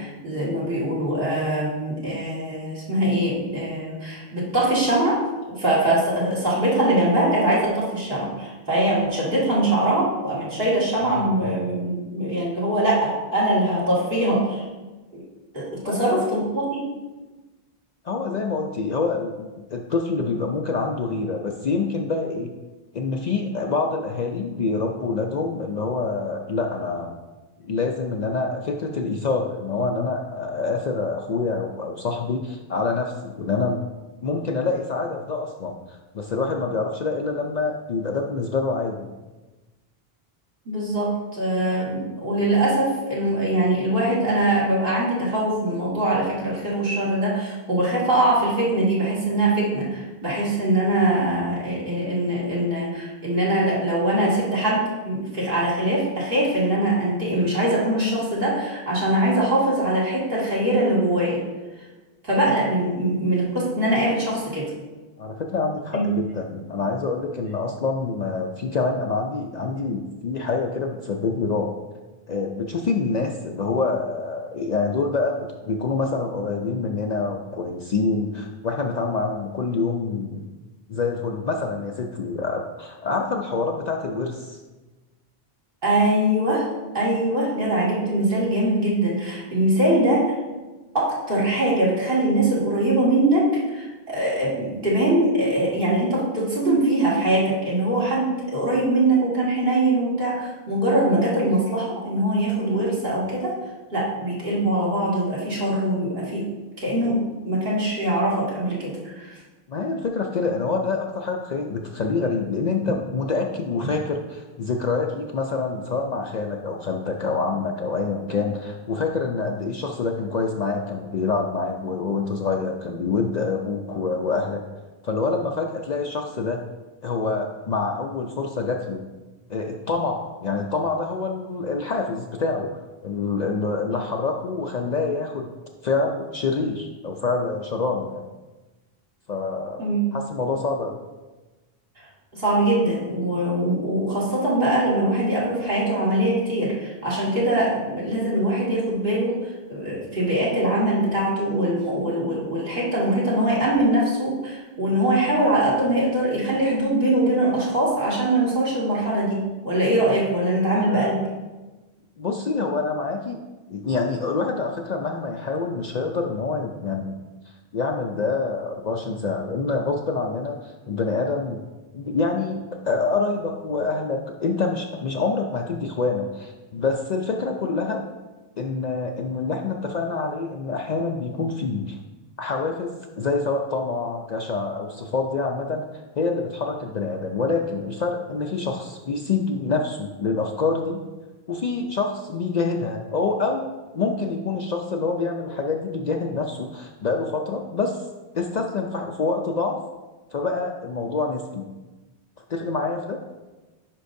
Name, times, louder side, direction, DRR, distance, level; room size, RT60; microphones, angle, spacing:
voice 1, 0.0-5.2 5.5-14.6 15.1-15.2 15.5-16.9 40.7-61.4 62.2-64.7 65.9-66.1 85.8-86.7 86.9-90.3 90.9-103.6 103.9-106.5 106.8-109.4 139.8-140.0 142.3-149.4 149.7-161.2, right 1 dB, 60° right, -7 dB, 2.3 m, -22 dB
voice 2, 15.8-16.3 18.0-22.5 22.9-27.2 27.6-33.8 34.2-39.1 65.2-71.7 72.3-80.4 80.9-84.6 109.7-124.7 125.0-126.6 127.0-129.0 129.5-132.7 133.0-135.5 135.8-138.2 139.3-139.8 140.1-141.0 160.9-161.3 162.2-163.4 163.7-167.1 167.7-171.6 171.9-178.0 178.6-182.0 182.4-191.0 191.5-198.0 198.3-199.8 200.3-201.7 202.5-203.2, left 4 dB, 55° left, 3 dB, 0.5 m, -26 dB
10.0 x 5.3 x 2.6 m, 1.2 s
omnidirectional pair, 1.0 m